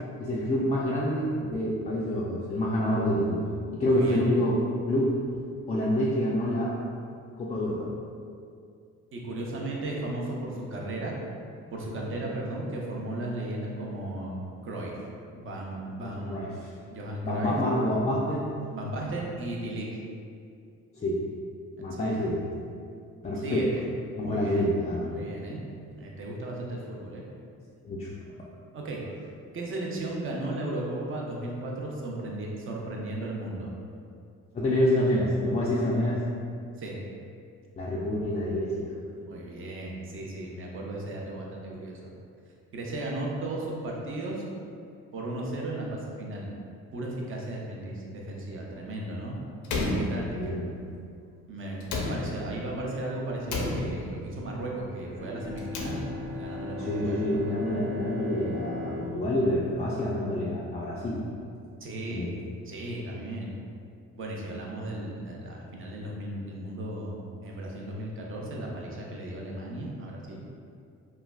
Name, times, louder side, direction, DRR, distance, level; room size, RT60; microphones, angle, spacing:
voice 1, 0.2-3.4 3.7-4.5 4.9-5.2 5.7-6.7 7.4-7.9 16.0-16.7 17.2-18.5 20.9-21.2 21.8-22.4 23.2-23.6 24.2-25.1 27.8-28.4 34.5-36.2 37.8-38.9 50.2-50.8 56.8-61.2 62.1-62.3, left 1 dB, 25° left, -7 dB, 0.3 m, -27 dB
voice 2, 3.8-4.3 9.1-11.1 11.7-14.3 14.6-15.0 15.3-16.6 16.9-17.6 18.7-20.0 21.8-22.2 23.4-23.7 24.1-24.7 25.1-25.6 26.0-27.2 28.7-29.0 29.5-33.7 36.8-37.0 39.3-42.1 42.7-44.4 45.1-46.5 46.9-49.3 49.8-50.6 51.5-57.2 61.8-62.3 62.6-63.5 64.2-67.2 67.4-70.5, right 1 dB, 45° right, -2 dB, 0.6 m, -35 dB
Slam, 49.6-50.8 51.8-52.7 53.5-54.4 55.5-56.5, left 2 dB, 75° left, 0.5 m, -32 dB
Bowed string instrument, 55.1-60.6, left 2 dB, 85° right, 0.9 m, -38 dB
3.1 x 2.3 x 2.3 m, 2.4 s
cardioid pair, 90°, 30 cm